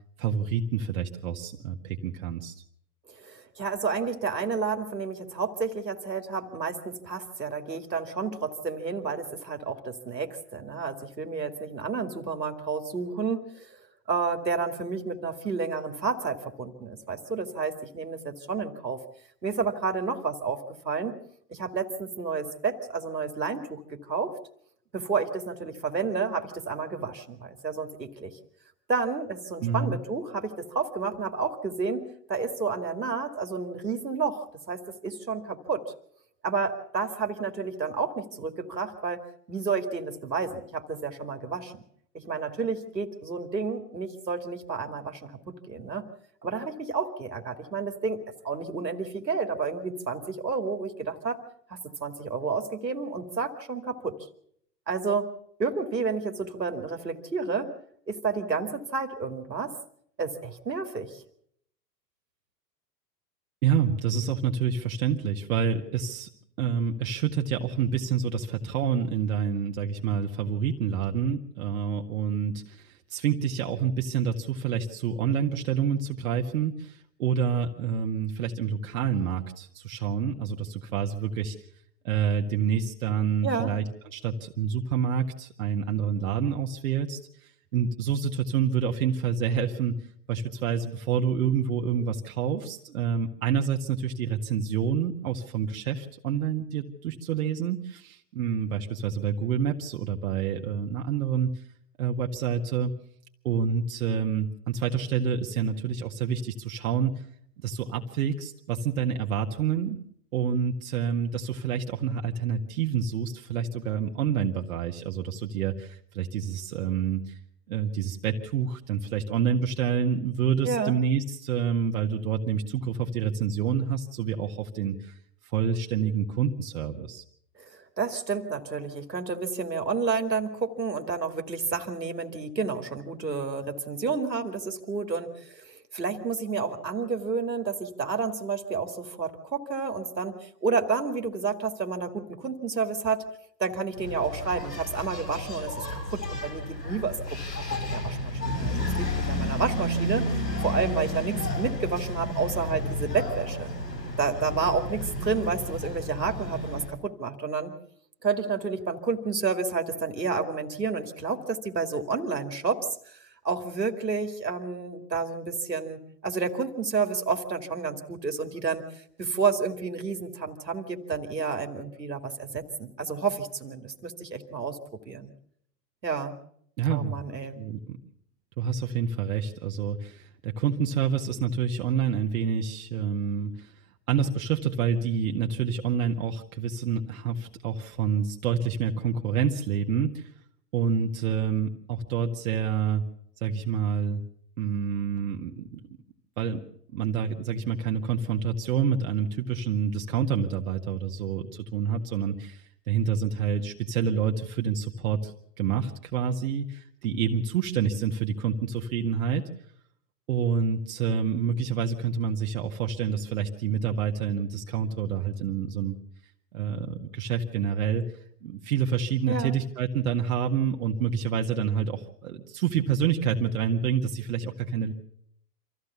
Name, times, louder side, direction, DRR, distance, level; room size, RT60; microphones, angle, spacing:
voice 1, 0.2-2.5 29.6-30.0 63.6-66.3 66.6-81.6 82.0-83.8 84.1-87.2 87.7-90.0 90.3-101.5 102.0-102.9 103.4-107.1 107.6-110.0 110.3-117.3 117.7-125.1 125.5-127.2 176.8-177.2 177.6-178.0 178.6-183.7 184.1-190.3 190.7-193.0 193.4-194.2 194.6-195.8 196.4-196.6 196.9-209.4 210.3-216.0 216.5-218.1 218.4-224.9, right 7 dB, 55° right, 2 dB, 1.9 m, -28 dB
voice 2, 3.1-13.7 14.1-19.0 19.4-20.6 20.8-21.1 21.5-23.8 24.1-24.3 24.9-28.3 28.9-35.8 36.4-39.2 39.5-41.8 42.1-46.1 46.4-48.2 48.4-51.4 51.7-54.1 54.9-55.3 55.6-57.7 58.1-59.8 60.2-61.2 83.4-83.8 120.6-121.0 127.6-143.2 143.6-150.3 150.6-153.7 154.2-157.7 158.2-174.8 175.1-175.3 176.0-176.4 176.9-177.6 219.3-219.6, right 5 dB, 80° right, 5 dB, 2.5 m, -30 dB
Engine, 144.0-157.0, left 1 dB, 80° left, 5.0 m, -31 dB
26.0 x 15.0 x 7.0 m, 0.66 s
figure-of-eight pair, 100°, 49 cm